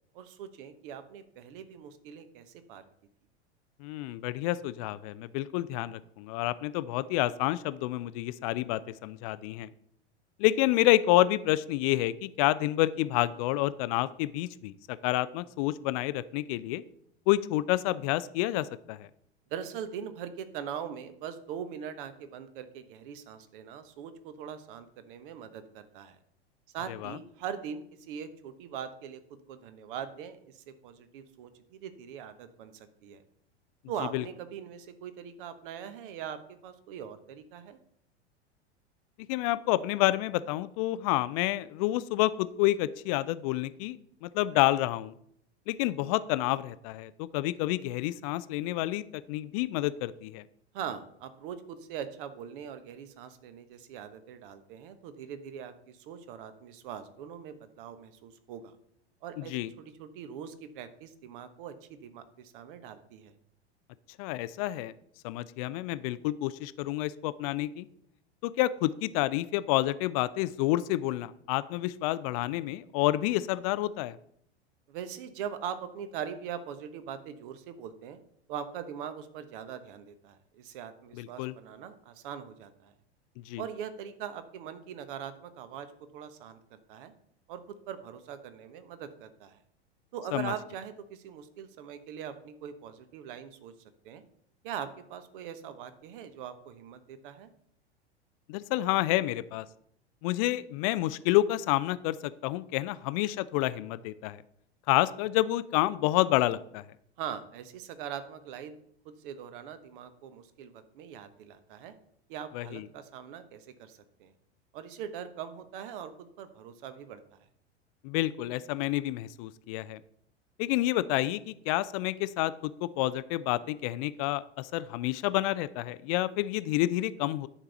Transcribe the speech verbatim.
और सोचें कि आपने पहले भी मुश्किलें कैसे पार की थी। हुँ, बढ़िया सुझाव है, मैं बिल्कुल ध्यान रखूँगा और आपने तो बहुत ही आसान शब्दों में मुझे ये सारी बातें समझा दी हैं। लेकिन मेरा एक और भी प्रश्न ये है कि क्या दिन भर की भागदौड़ और तनाव के बीच भी सकारात्मक सोच बनाए रखने के लिए कोई छोटा-सा अभ्यास किया जा सकता है? दरअसल दिन भर के तनाव में बस दो मिनट आंखें बंद करके गहरी सांस लेना सोच को थोड़ा शांत करने में मदद करता है। साथ अरे ही वाह! हर दिन किसी एक छोटी बात के लिए खुद को धन्यवाद दें, इससे पॉजिटिव सोच धीरे-धीरे आदत बन सकती है। तो जी, आपने बिल्कुल। कभी इनमें से कोई तरीका अपनाया है या आपके पास कोई और तरीका है? देखिए, मैं आपको अपने बारे में बताऊँ तो हाँ, मैं रोज़ सुबह खुद को एक अच्छी आदत बोलने की मतलब डाल रहा हूँ। लेकिन बहुत तनाव रहता है, तो कभी-कभी गहरी साँस लेने वाली तकनीक भी मदद करती है। हाँ, आप रोज़ खुद से अच्छा बोलने और गहरी सांस लेने जैसी आदतें डालते हैं, तो धीरे-धीरे आपकी सोच और आत्मविश्वास दोनों में बदलाव महसूस होगा। और जी। ऐसी छोटी-छोटी रोज़ की प्रैक्टिस दिमाग को अच्छी दिमा दिशा में डालती है। अच्छा, ऐसा है। समझ गया मैं, मैं बिल्कुल कोशिश करूँगा इसको अपनाने की। तो क्या खुद की तारीफ़ या पॉज़िटिव बातें ज़ोर से बोलना आत्मविश्वास बढ़ाने में और भी असरदार होता है? वैसे जब आप अपनी तारीफ़ या पॉज़िटिव बातें ज़ोर से बोलते हैं, तो आपका दिमाग उस पर ज़्यादा ध्यान देता है। इससे आत्मविश्वास बिल्कुल। बनाना आसान हो जाता है। जी। और यह तरीका आपके मन की नकारात्मक आवाज़ को थोड़ा शांत करता है और खुद पर भरोसा करने में मदद करता है। तो अगर समझ आप गया। चाहें तो किसी मुश्किल समय के लिए अपनी कोई पॉज़िटिव लाइन सोच सकते हैं। क्या आपके पास कोई ऐसा वाक्य है जो आपको हिम्मत देता है? दरअसल हाँ, है मेरे पास। मुझे मैं मुश्किलों का सामना कर सकता हूँ कहना हमेशा थोड़ा हिम्मत देता है, ख़ासकर जब वो काम बहुत बड़ा लगता है। हाँ, ऐसी सकारात्मक लाइन खुद से दोहराना दिमाग को मुश्किल वक़्त में याद दिलाता है कि आप वही। हालत का सामना कैसे कर सकते हैं। और इससे डर कम होता है और खुद पर भरोसा भी बढ़ता है। बिल्कुल, ऐसा मैंने भी महसूस किया है। लेकिन ये बताइए कि क्या समय के साथ खुद को पॉज़िटिव बातें कहने का असर हमेशा बना रहता है या फिर ये धीरे-धीरे कम हो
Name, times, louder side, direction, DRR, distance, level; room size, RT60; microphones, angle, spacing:
voice 1, 0.1-2.8 19.5-26.2 26.7-29.2 29.5-33.2 33.9-37.8 50.7-58.7 59.2-63.3 74.9-78.2 78.5-82.9 83.6-85.9 86.1-87.1 87.5-89.6 90.1-93.7 94.0-94.2 94.6-97.5 107.2-108.8 109.0-111.9 112.3-114.3 114.7-117.2, right 8 dB, 50° right, 11 dB, 1.1 m, -41 dB
voice 2, 3.8-9.7 10.4-16.8 17.3-19.1 27.0-27.2 34.1-34.2 39.3-45.1 45.7-50.4 59.5-59.7 64.2-64.9 65.2-67.9 68.4-74.2 81.2-81.5 83.5-83.6 90.3-90.5 98.5-99.7 100.2-104.4 104.9-106.8 112.5-112.8 118.0-120.0 120.6-127.5, left 16 dB, 35° left, 16 dB, 0.4 m, -29 dB
10.0 x 4.6 x 6.7 m, 0.70 s
figure-of-eight pair, 90°, 33 cm